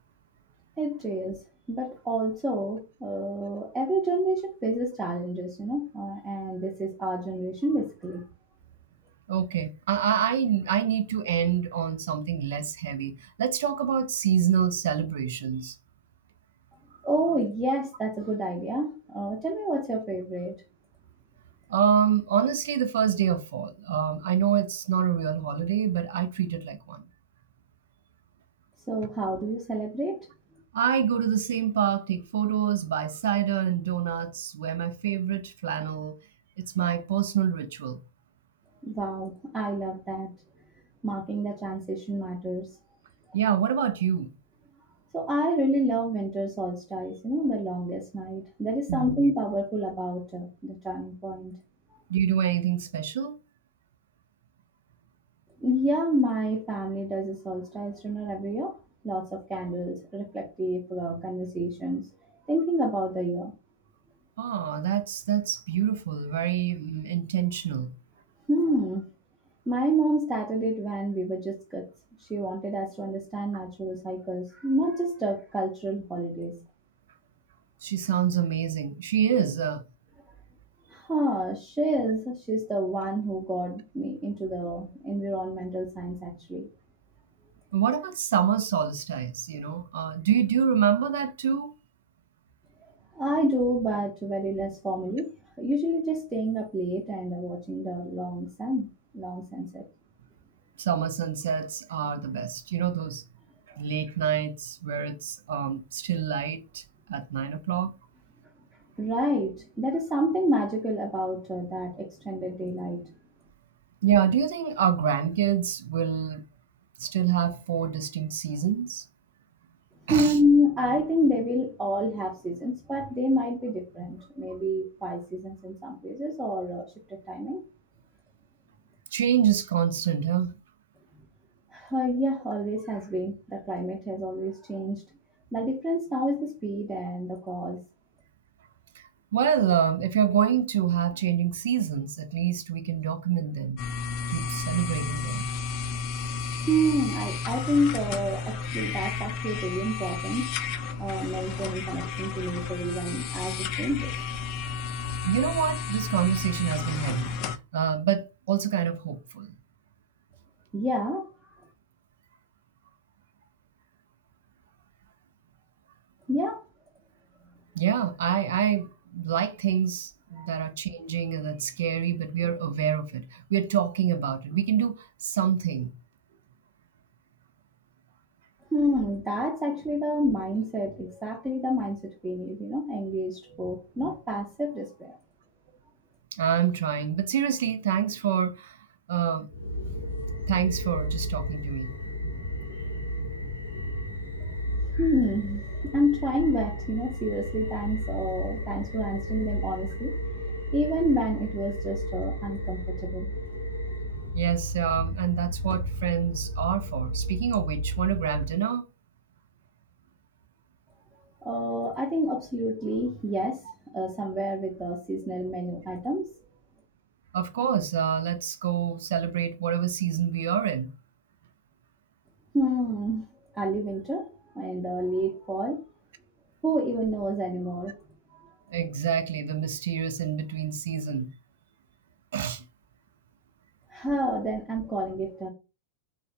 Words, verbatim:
It is, but also uh, every generation faces challenges, you know, uh, and this is our generation basically. Okay, I, I, I I need to end on something less heavy. Let's talk about seasonal celebrations. Oh, yes, that's a good idea. Uh, tell me what's your favorite? Um, honestly, the first day of fall. Um, I know it's not a real holiday, but I treat it like one. So, how do you celebrate? I go to the same park, take photos, buy cider and donuts, wear my favorite flannel. It's my personal ritual. Wow, I love that. Marking the transition matters. Yeah, what about you? So, I really love winter solstice, you know, the longest night. There is something powerful about uh, the turning point. Do you do anything special? Yeah, my family does a solstice dinner every year. Lots of candles, reflective uh, conversations, thinking about the year. Ah, that's that's beautiful, very mm, intentional. Hmm. My mom started it when we were just kids. She wanted us to understand natural cycles, not just uh, cultural holidays. She sounds amazing. She is. Uh, Huh, she is. She's the one who got me into the environmental science actually. what about summer solstice? You know, uh, do you do you remember that too? I do, but very less formally. Usually just staying up late and uh, watching the long sun, long sunset. Summer sunsets are the best. You know those late nights where it's um, still light at nine o'clock. Right. There is something magical about uh, that extended daylight. Yeah. Do you think our grandkids will still have four distinct seasons? Hmm, I think they will all have seasons, but they might be different. Maybe five seasons in some places or uh, shifted timing. Change is constant, huh? Uh, yeah, always has been. The climate has always changed. The difference now is the speed and the cause. Well, um, if you're going to have changing seasons, at least we can document them, keep celebrating them. Hmm, I, I think uh, actually that's actually really important. Uh, maintaining connection to nature even as it changes. You know what? This conversation has been heavy, uh, but also kind of hopeful. Yeah, yeah, Yeah, I, I like things that are changing and that's scary, but we are aware of it. We are talking about it. We can do something. hmm, that's actually the mindset, exactly the mindset we need, you know, engaged hope, not passive despair. I'm trying, but seriously, thanks for, uh, thanks for just talking to me. Hmm, I'm trying that, you know, seriously, thanks, uh, thanks for answering them honestly, even when it was just uh, uncomfortable. Yes, um, and that's what friends are for. Speaking of which, want to grab dinner? Uh, I think absolutely yes, uh, somewhere with the seasonal menu items. Of course, uh, let's go celebrate whatever season we are in. Hmm, early winter and uh, late fall. Who even knows anymore? Exactly, the mysterious in between season. Huh, then I'm calling it. Uh,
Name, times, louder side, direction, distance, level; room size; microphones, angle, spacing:
voice 1, 0.8-8.2 17.0-20.6 28.9-30.3 38.8-40.3 41.0-42.7 45.1-51.5 55.6-58.8 59.0-62.1 62.5-63.5 68.5-69.1 69.7-71.9 72.2-76.6 80.9-86.7 93.1-95.3 95.6-98.9 99.1-99.9 109.0-113.1 120.1-127.6 131.7-135.0 135.5-137.8 146.7-150.5 151.0-154.1 160.7-161.3 166.3-166.6 170.4-170.5 178.7-185.2 194.9-200.2 200.7-203.3 211.4-216.4 222.5-223.2 223.5-225.8 226.6-228.0 228.3-228.5 233.9-235.5, equal, 15° right, 0.6 m, -29 dB
voice 2, 9.3-15.7 21.7-27.0 30.7-36.2 36.6-38.0 43.3-44.3 48.9-49.3 52.1-53.4 64.4-67.9 77.8-79.8 87.7-91.7 100.8-103.2 103.8-106.8 107.1-107.9 114.0-116.4 117.0-119.0 120.1-120.3 129.1-130.6 139.3-143.8 144.3-145.5 155.2-159.5 167.8-174.9 175.2-175.9 186.3-188.8 189.1-189.5 190.5-191.9 204.3-208.8 217.3-220.9 228.7-231.3 232.3-232.6, right 9 dB, 60° right, 0.3 m, -26 dB
sound 1, 143.8-157.6, left 5 dB, 45° left, 0.4 m, -32 dB
sound 2, 189.5-208.5, equal, 85° left, 0.7 m, -32 dB
3.1 x 2.0 x 2.7 m
figure-of-eight pair, 90°, 0 cm